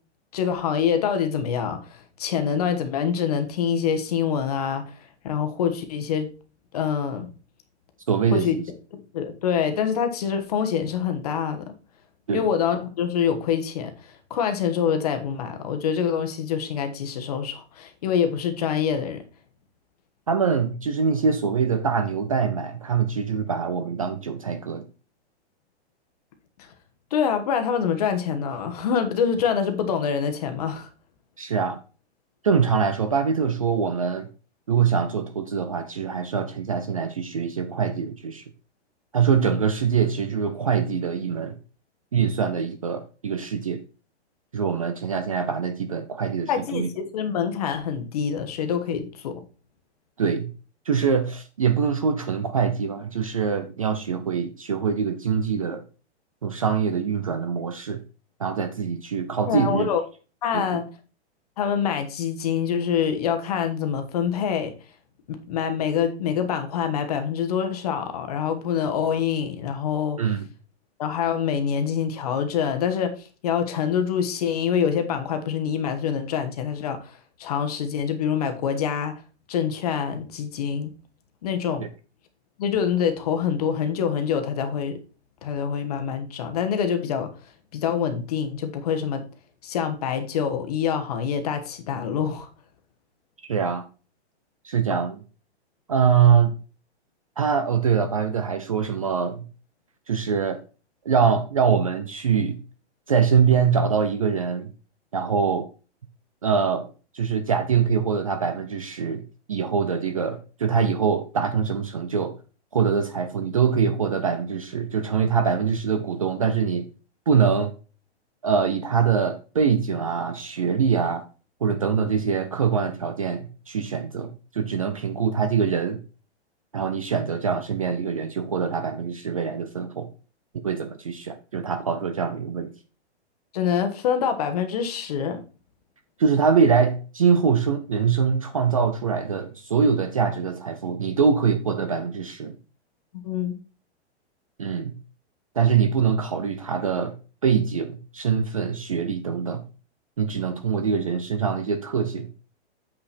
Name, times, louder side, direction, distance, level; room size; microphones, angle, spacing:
voice 1, 0.3-4.9 5.2-6.3 6.7-7.3 8.3-8.5 8.9-11.7 12.3-19.2 26.6-26.7 27.1-30.9 46.5-49.4 59.5-60.0 60.4-60.9 61.6-64.7 65.3-70.2 71.0-79.1 79.5-80.9 81.4-81.9 82.6-85.0 85.4-87.3 87.7-89.2 89.6-92.5 133.5-135.4 143.1-143.6, left 7 dB, 35° left, 1.2 m, -25 dB
voice 2, 8.1-8.6 12.3-12.5 20.3-24.8 31.4-31.8 32.4-34.3 34.7-38.4 39.1-41.6 42.1-43.8 44.5-46.9 50.2-50.5 50.9-55.8 56.4-58.0 58.4-59.9 60.5-60.8 70.2-70.5 93.5-93.9 94.6-95.2 95.9-96.6 97.4-99.5 100.1-100.6 101.1-102.6 103.1-104.7 105.1-105.7 106.4-109.2 109.5-112.4 112.7-116.9 117.3-117.7 118.4-121.2 121.6-126.0 126.7-130.1 130.6-132.7 136.2-142.6 144.6-145.0 145.6-147.1 147.4-149.6 150.2-152.3, right 6 dB, 30° right, 0.4 m, -23 dB
8.5 x 5.1 x 4.2 m
hypercardioid pair, 175°, 34 cm